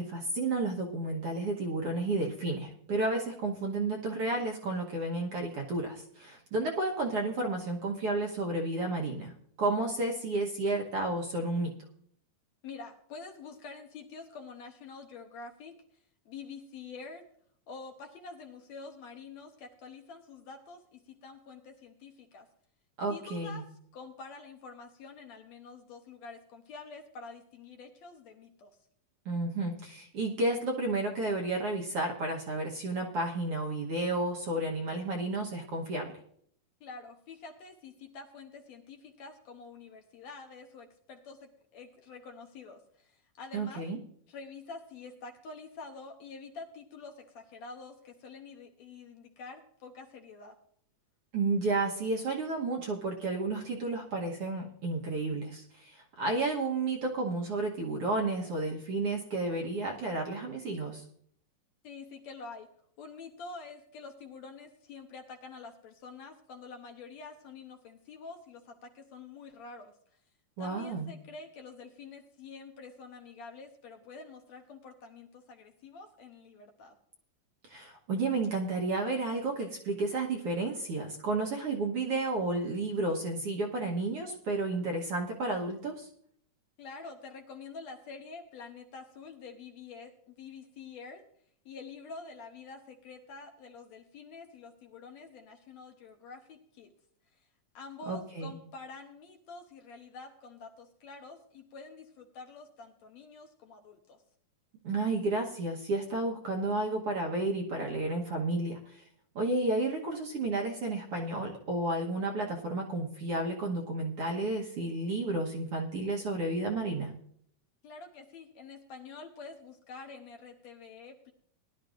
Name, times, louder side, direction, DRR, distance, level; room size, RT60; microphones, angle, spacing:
voice 1, 0.0-9.3 9.6-11.7 23.0-23.6 29.3-36.1 43.5-44.0 51.3-61.0 70.6-71.1 77.7-86.1 98.1-98.5 104.8-109.0 109.4-117.1, right 2 dB, 60° right, 0 dB, 1.8 m, -32 dB
voice 2, 12.6-15.7 16.3-17.3 17.7-22.5 23.1-28.8 36.8-43.8 44.3-50.6 61.8-62.7 63.0-69.9 70.6-77.0 86.8-91.2 91.7-96.9 97.7-104.2 117.8-121.3, left 4 dB, 65° left, 4 dB, 2.0 m, -47 dB
19.5 x 11.5 x 2.5 m, 0.65 s
omnidirectional pair, 3.7 m